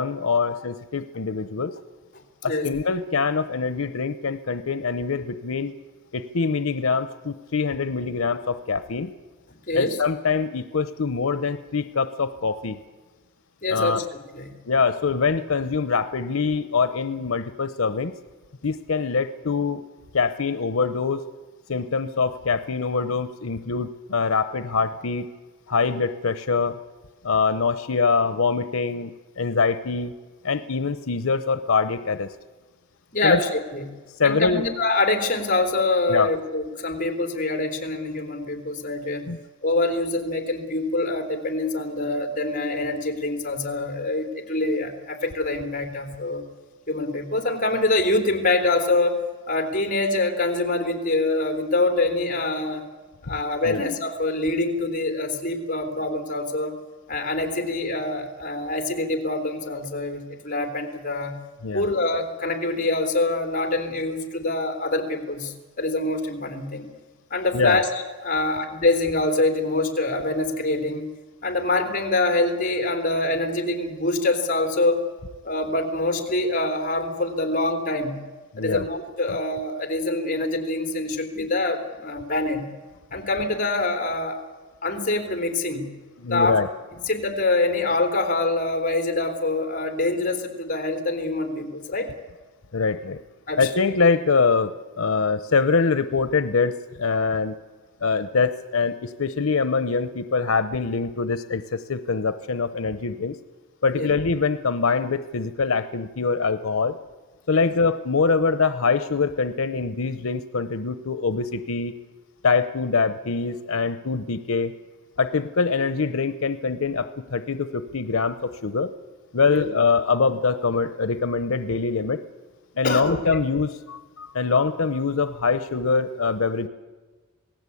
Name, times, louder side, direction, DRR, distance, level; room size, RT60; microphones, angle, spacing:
voice 1, 0.0-1.7 2.4-5.7 6.1-9.1 9.7-12.8 13.7-14.0 14.7-18.1 18.6-19.8 20.1-21.3 21.7-25.3 25.7-26.8 27.2-30.1 30.4-32.3 33.2-33.4 34.2-34.6 36.1-36.3 39.3-39.4 53.6-53.8 61.6-61.8 67.5-67.8 78.5-78.8 86.2-86.7 92.7-93.2 93.6-97.6 98.0-103.4 103.8-107.0 107.5-111.9 112.4-114.7 115.2-118.9 119.3-122.2 122.8-126.7, left 4 dB, 90° left, 11 dB, 0.8 m, -24 dB
voice 2, 9.5-10.0 13.6-14.0 14.3-14.5 33.1-33.8 34.2-39.3 39.6-46.4 46.9-49.2 49.5-52.9 53.2-56.7 57.1-61.3 61.7-66.9 67.3-71.1 71.4-75.0 75.4-78.2 78.6-82.7 83.1-84.4 84.8-85.9 86.3-86.6 86.9-92.1 93.5-93.7 103.9-104.1 107.5-107.7 119.5-119.7 122.8-123.4, left 2 dB, 40° left, 5 dB, 3.4 m, -25 dB
27.0 x 18.0 x 8.5 m, 1.3 s
head